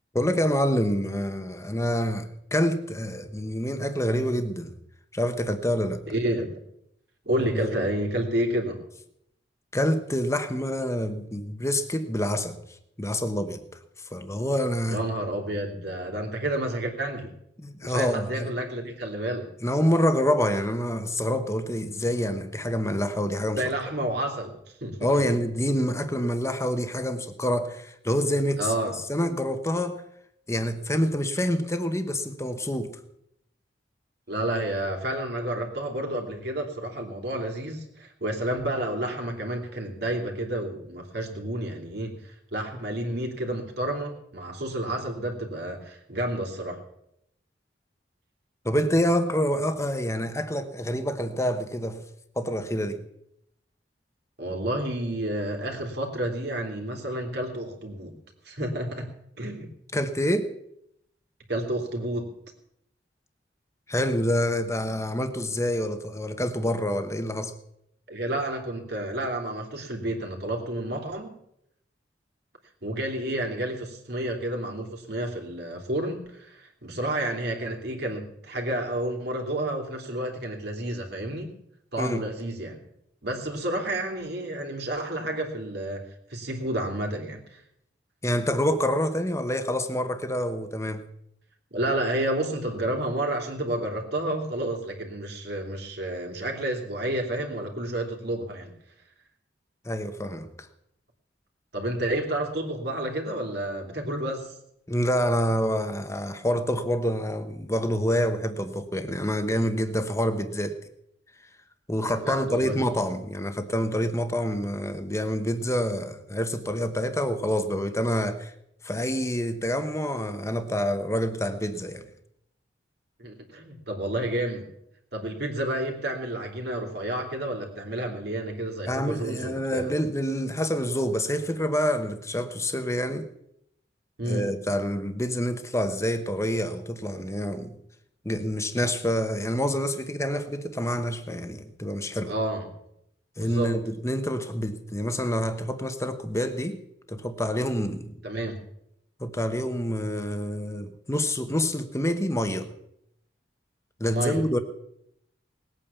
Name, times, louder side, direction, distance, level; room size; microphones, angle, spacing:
voice 1, 0.1-4.8 5.1-6.0 7.5-7.8 9.7-12.6 13.0-13.6 14.1-15.0 17.6-18.5 19.6-23.6 25.0-28.7 29.1-30.0 30.5-32.9 48.6-52.0 52.4-53.0 59.9-60.5 63.9-67.5 82.0-82.3 88.2-91.0 99.8-100.5 104.9-110.8 111.9-118.5 118.8-122.1 128.9-133.3 134.2-137.7 138.2-142.3 143.4-146.8 147.1-148.2 149.2-152.7 154.0-154.6, equal, 15° left, 1.2 m, -27 dB
voice 2, 6.1-6.6 7.2-8.8 14.9-17.3 17.8-19.5 23.5-25.3 28.6-29.0 34.3-46.8 54.4-58.2 58.4-59.1 59.4-59.7 61.5-62.3 68.1-71.4 72.8-81.5 81.9-82.8 83.2-86.0 86.3-87.6 91.7-98.7 101.7-104.5 112.2-112.8 123.2-124.7 125.1-129.9 134.2-134.5 142.3-142.7 143.4-143.7 148.2-148.6 154.1-154.4, right 1 dB, 65° right, 3.0 m, -30 dB
19.0 x 9.0 x 7.1 m
head